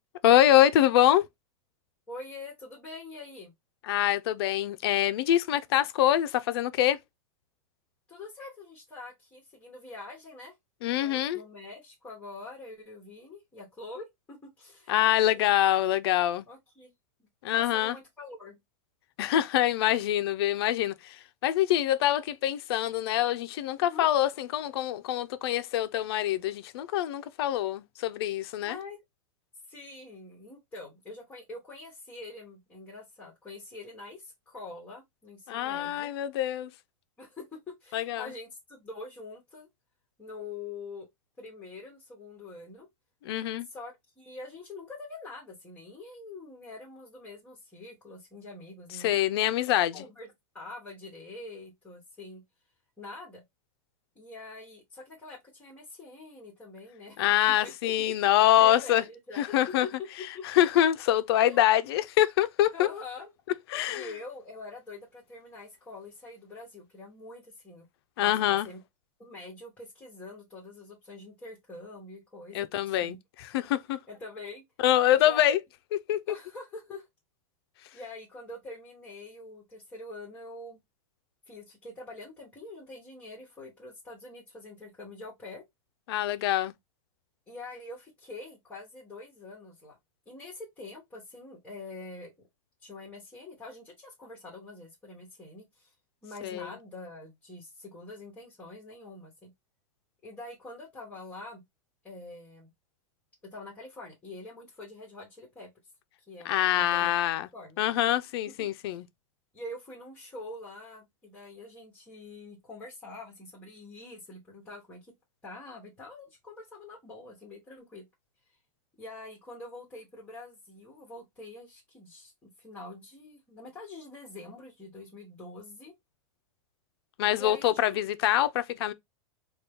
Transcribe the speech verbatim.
Oi, oi, tudo bom? Oiê, tudo bem? E aí? Ah, eu tô bem. É, me diz como é que tá as coisas, tá fazendo o quê? Tudo certo, a gente tá aqui seguindo viagem, né? Estamos Uhum. no México agora, eu e o Vini e a Chloe. Ah, legal, E legal. aqui, passando Aham. muito calor. Imagino, viu? Imagino. Mas me diz, eu tava aqui pensando, né? A gente nunca Uhum. falou assim, como, como, como tu conheceu o teu marido? A gente nunca, nunca falou sobre isso, né? Ai, sim, então, eu já conhe... eu conheci ele, é engraçado, conheci ele na escola, no ensino Ai, médio. meu Deus. A Legal. gente estudou junto no primeiro e no segundo ano. Uhum. Só que a gente nunca teve nada, assim, nem éramos do mesmo círculo, assim, de amigos, nem, Sei, nem nem amizade. conversava direito, assim, nada. E aí, só que naquela época tinha M S N também, né? Ah, sim, Você nossa. pega já. Soltou a idade. Aham. E eu, eu era doida pra terminar a escola e sair do Brasil. Queria muito, assim. Nossa, Aham, passei o médio pesquisando todas as opções de intercâmbio e eu coisa que tinha. também. Eu também. Ah, eu E aí, também. E aí, quando eu terminei o terceiro ano, eu fiz, fiquei trabalhando um tempinho, juntei dinheiro e fui para os Estados Unidos fazer intercâmbio de au pair. Ah, legal. E aí eu fiquei quase dois anos lá. E nesse tempo, assim, é, tinha o M S N e tal. A gente já tinha conversado algumas vezes por M S N, mas Sei. nada de segundas intenções nenhuma, assim. E daí, quando eu tava lá, é, eu tava na Califórnia. E ele é muito fã de Red Hot Chili Peppers, que é uma banda da Ah, Califórnia. aham, sim, sim, sim. E aí eu fui num show lá, e daí a gente conversava, assim, sobre isso, ele perguntava como é que tava e tal, a gente conversava na boa, assim, bem tranquilo. E aí, quando eu voltei pro Brasil, eu voltei, acho que de- no final de... na metade de dezembro de dois mil e doze, Mas e aí, voltou pra tipo, visitar ou pra ficar?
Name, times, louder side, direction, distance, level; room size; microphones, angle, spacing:
voice 1, 0.2-1.2 3.9-7.0 10.8-11.4 14.9-16.5 17.4-17.9 19.2-28.8 35.5-36.7 37.9-38.3 43.2-43.7 49.0-50.1 57.2-59.0 59.4-59.9 60.5-62.9 63.7-64.1 68.2-68.7 72.5-74.0 74.8-75.6 75.9-76.2 86.1-86.7 96.4-96.7 106.5-107.5 107.8-109.0 127.2-128.9, left 12 dB, 45° left, 0.4 m, -25 dB
voice 2, 2.1-3.5 8.1-10.5 11.0-15.0 15.3-15.6 16.5-16.9 17.5-18.6 23.9-24.1 28.6-29.0 29.7-36.1 37.2-39.7 40.2-41.1 41.4-42.9 43.7-49.2 49.9-52.4 53.0-53.4 54.1-57.2 57.6-58.1 58.5-59.6 59.8-60.1 60.3-60.4 61.4-61.6 62.7-63.3 63.9-67.9 68.2-68.8 69.2-73.2 74.1-74.6 75.2-75.5 76.3-77.1 77.9-80.8 81.5-85.6 87.5-90.0 90.3-92.5 92.8-95.9 96.2-99.5 100.2-101.6 102.0-102.7 103.4-105.7 106.3-107.1 107.5-107.9 108.5-109.0 109.5-115.1 115.4-118.0 119.0-125.9 127.3-128.0, left 2 dB, 5° left, 0.9 m, -45 dB
4.3 x 2.3 x 3.4 m
supercardioid pair, 170°, 18 cm